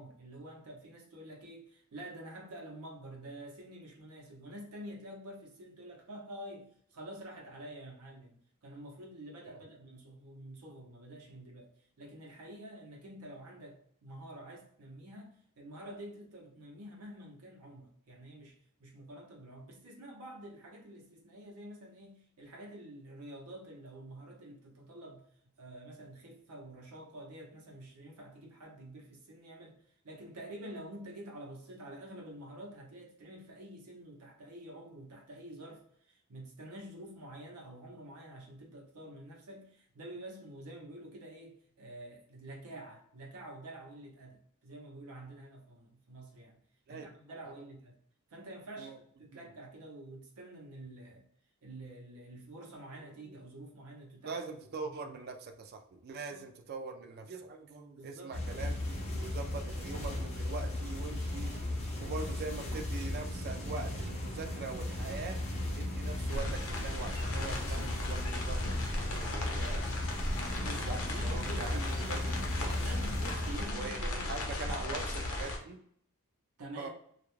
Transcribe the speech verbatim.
اللي هو انت في ناس تقول لك ايه، لا ده انا هبدا لما اكبر، ده سني مش مناسب، وناس تانية تلاقي اكبر في السن تقول لك ها هاي خلاص راحت عليا يا معلم. كان المفروض اللي بدا بدا من صغره، من صغره ما بداش من دلوقتي. لكن الحقيقه انك انت لو عندك مهاره عايز تنميها، المهاره دي تقدر تنميها مهما كان عمرك، يعني هي مش مش مقارنه بالعمر، باستثناء بعض الحاجات الاستثنائيه زي مثلا ايه الحاجات الرياضات اللي او المهارات اللي بتتطلب آه مثلا خفه ورشاقه، ديت مثلا مش ينفع تجيب حد كبير في السن يعمل. لكن تقريبا لو انت جيت على بصيت على اغلب المهارات هتلاقي تتعمل في اي سن وتحت اي عمر وتحت اي ظرف، ما تستناش ظروف معينه او عمر معين عشان تبدا تطور من نفسك. ده بيبقى اسمه زي ما بيقولوا كده ايه آه لكاعه، لكاعه ودلع وقله ادب زي ما بيقولوا عندنا هنا في مصر، يعني لكاعه ودلع وقله ادب. فانت ما ينفعش تتلكع كده وتستنى ان الفرصه معينه تيجي او ظروف معينه تتعب. لازم تطور من نفسك يا صاحبي، لازم تطور من نفسك، اسمع كلام وظبط يومك من دلوقتي وامشي. وبرضه زي ما بتدي نفسك وقت المذاكره والحياه، ادي نفسك وقتك تنام عشان حتى كان على الوقت الحاجات دي تمام.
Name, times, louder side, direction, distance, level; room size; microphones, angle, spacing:
voice 1, 0.0-11.7 12.0-25.2 25.6-29.8 30.0-46.6 46.9-48.0 48.3-51.3 51.6-54.4 54.8-55.1 56.3-56.5 58.0-58.7 70.6-72.0 72.8-74.8 76.6-76.9, right 1 dB, 85° right, 0.7 m, -48 dB
voice 2, 54.2-61.6 62.0-65.4 65.7-68.6 69.0-69.8 70.7-72.8 73.7-75.8 76.8-76.9, right 4 dB, 45° right, 0.3 m, -43 dB
sound 1, 58.3-73.6, left 1 dB, 30° left, 0.5 m, -36 dB
sound 2, 66.3-75.6, left 1 dB, 70° left, 0.6 m, -36 dB
2.3 x 2.1 x 3.0 m
head